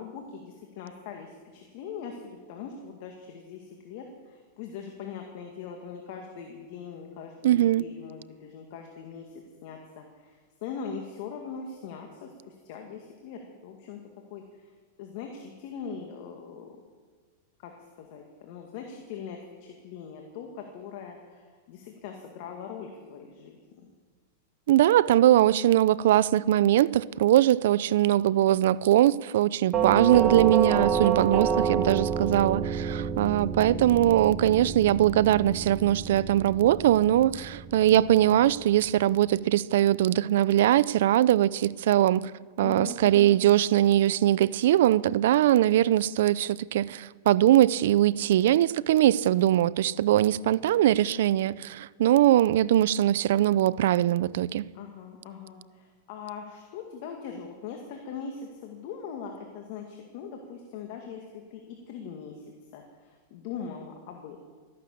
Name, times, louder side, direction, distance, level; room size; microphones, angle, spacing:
voice 1, 0.0-14.7 15.0-16.8 17.6-23.9 42.6-43.3 54.7-64.4, left 6 dB, 55° left, 2.1 m, -41 dB
voice 2, 7.4-7.8 24.7-42.3 42.6-54.6, right 12 dB, 70° right, 0.4 m, -21 dB
Doorbell, 29.7-38.6, right 6 dB, 25° right, 1.6 m, -29 dB
14.0 x 12.0 x 8.5 m
supercardioid pair, 135°, 0 cm